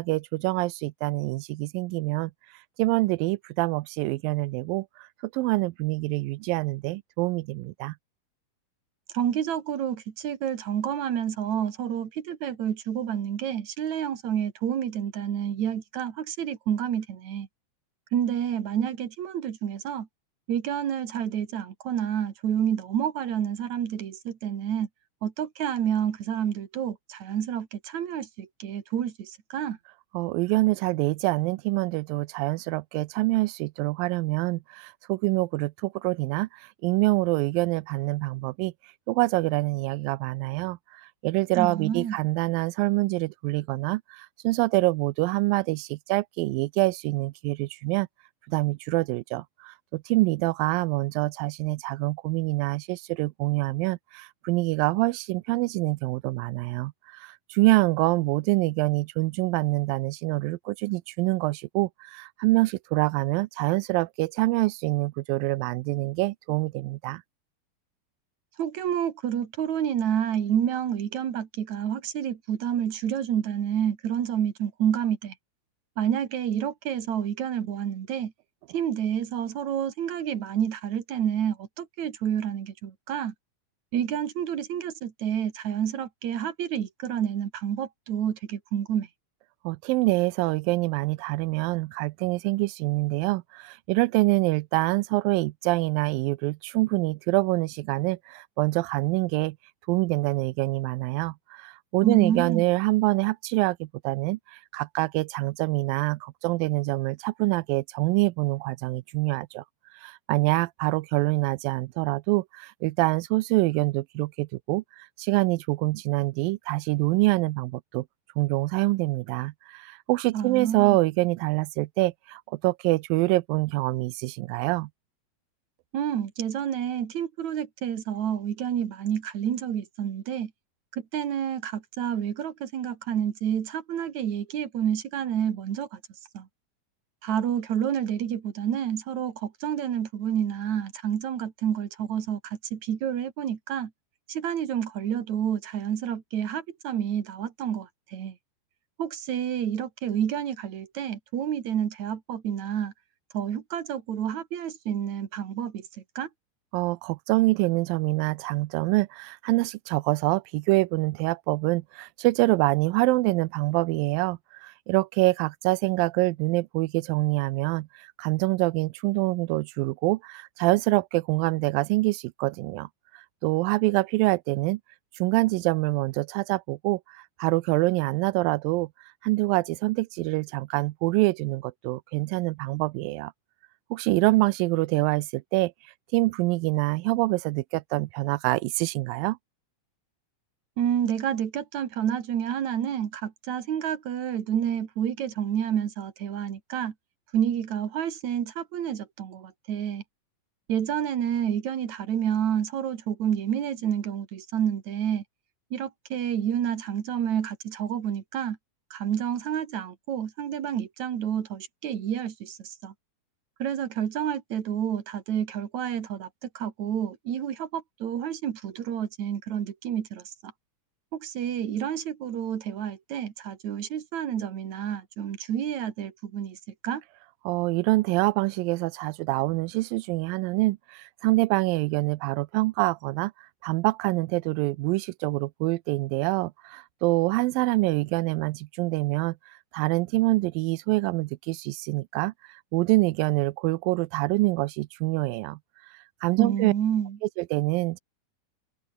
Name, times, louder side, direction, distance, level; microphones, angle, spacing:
voice 1, 0.0-2.3 2.8-5.1 5.3-8.0 30.1-38.7 39.1-48.1 48.5-67.2 89.6-99.6 99.9-109.6 110.0-118.1 118.4-124.9 156.7-172.9 173.4-174.8 175.1-178.9 179.2-183.3 183.9-185.7 186.1-189.4 227.5-233.3 233.6-239.4 239.7-245.6 246.2-246.7 247.4-248.0, right 21 dB, 85° right, 2.3 m, -25 dB
voice 2, 9.1-17.5 18.1-20.1 20.5-24.9 25.2-29.8 41.6-42.2 68.6-75.3 76.0-78.3 78.7-83.3 83.9-89.1 102.0-102.6 120.3-121.0 125.9-130.5 130.9-136.0 136.3-136.5 137.2-143.9 144.3-148.4 149.0-152.9 153.3-155.9 156.2-156.3 190.8-196.9 197.3-200.0 200.7-205.2 205.7-208.6 208.9-212.9 213.6-216.3 216.5-220.5 221.1-226.6 226.8-227.0 246.4-247.2, right 9 dB, 60° right, 3.0 m, -29 dB
omnidirectional pair, 4.0 m